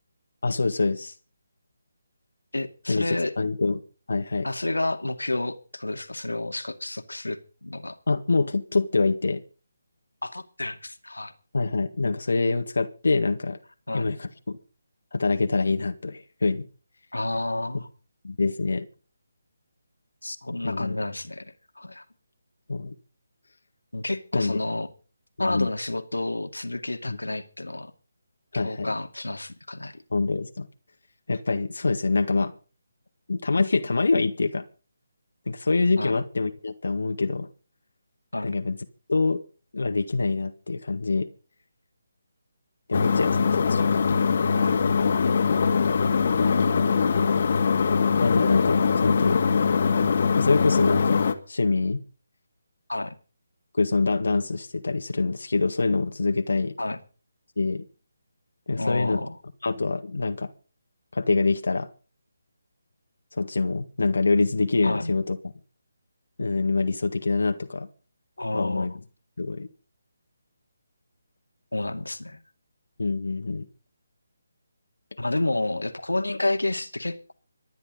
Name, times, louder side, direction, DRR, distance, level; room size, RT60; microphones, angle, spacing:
voice 1, 0.4-1.1 2.9-3.8 4.1-4.5 8.1-9.4 11.5-13.6 13.9-14.6 15.1-16.7 18.2-18.9 20.6-21.0 22.7-23.0 24.3-24.6 25.4-25.7 27.1-27.2 28.5-28.9 30.1-30.7 31.3-32.5 33.3-34.6 35.5-37.5 38.4-38.8 39.1-39.4 39.7-41.3 42.9-44.2 46.3-46.9 48.2-49.4 50.4-52.0 53.8-56.7 57.6-57.9 58.7-59.2 59.6-60.5 61.1-61.9 63.3-65.4 66.4-67.9 68.5-68.9 69.4-69.7 73.0-73.7, left 3 dB, 70° left, 7 dB, 1.8 m, -25 dB
voice 2, 2.5-3.3 4.4-8.0 10.2-11.3 13.9-14.1 17.1-17.9 20.2-22.0 23.9-24.9 25.4-27.9 28.5-30.0 36.0-36.2 38.3-38.5 44.5-44.8 52.9-53.2 56.8-57.0 58.8-59.4 64.8-65.2 68.4-68.9 71.7-72.4 75.2-77.3, left 2 dB, 90° left, 7 dB, 2.4 m, -30 dB
sound 1, 42.9-51.3, left 5 dB, 50° left, 2.2 m, -22 dB
26.0 x 11.0 x 4.0 m, 0.37 s
figure-of-eight pair, 155°, 0 cm